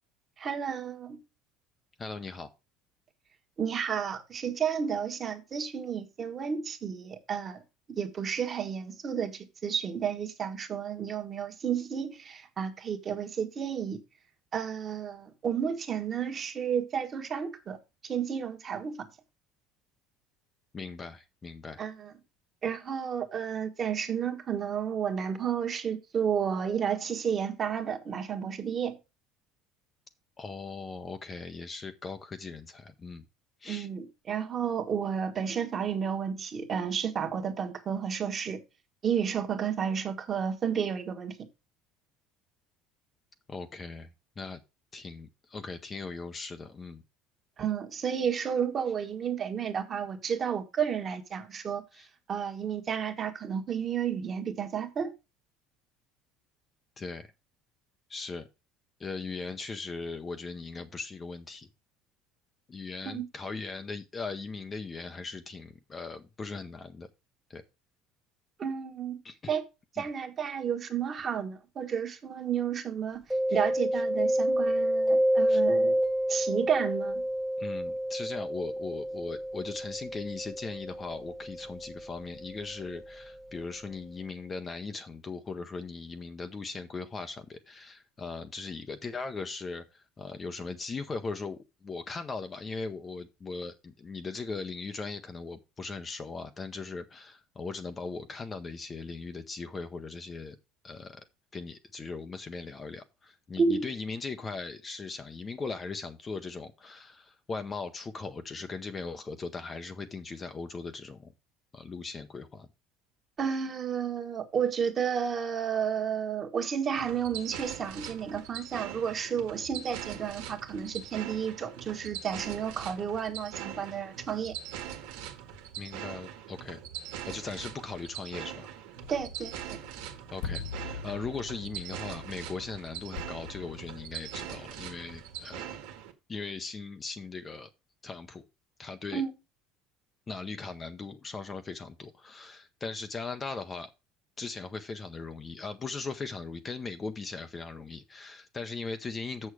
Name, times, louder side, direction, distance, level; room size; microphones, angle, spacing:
voice 1, 0.4-1.2 3.6-7.6 7.9-14.0 14.5-17.8 18.0-19.0 21.8-22.1 22.6-29.0 33.7-38.6 39.0-41.5 47.6-51.8 52.3-55.1 63.0-63.3 68.6-69.2 69.5-69.6 70.0-73.2 73.5-76.0 76.3-77.2 103.6-103.8 113.4-124.5 129.1-129.6 139.1-139.3, right 7 dB, 30° right, 1.3 m, -31 dB
voice 2, 2.0-2.5 20.7-21.8 30.4-33.2 33.6-33.9 43.5-44.1 44.4-44.6 44.9-47.0 51.9-52.1 57.0-57.3 58.1-58.5 59.0-61.7 62.7-67.1 67.5-67.6 69.2-69.5 70.0-70.1 73.5-73.6 75.5-75.6 77.6-100.6 100.8-101.2 101.5-111.3 111.7-112.7 125.8-126.8 127.3-128.7 130.3-135.8 136.3-137.7 138.0-138.4 138.8-139.2 140.3-143.9 144.4-149.5, left 4 dB, 20° left, 0.6 m, -39 dB
Mallet percussion, 73.3-82.9, right 1 dB, 5° right, 1.1 m, -29 dB
sound 1, 116.9-136.1, right 10 dB, 90° right, 1.5 m, -42 dB
sound 2, 129.0-134.3, left 6 dB, 85° left, 1.8 m, -43 dB
7.2 x 6.5 x 4.8 m
cardioid pair, 155°, 0 cm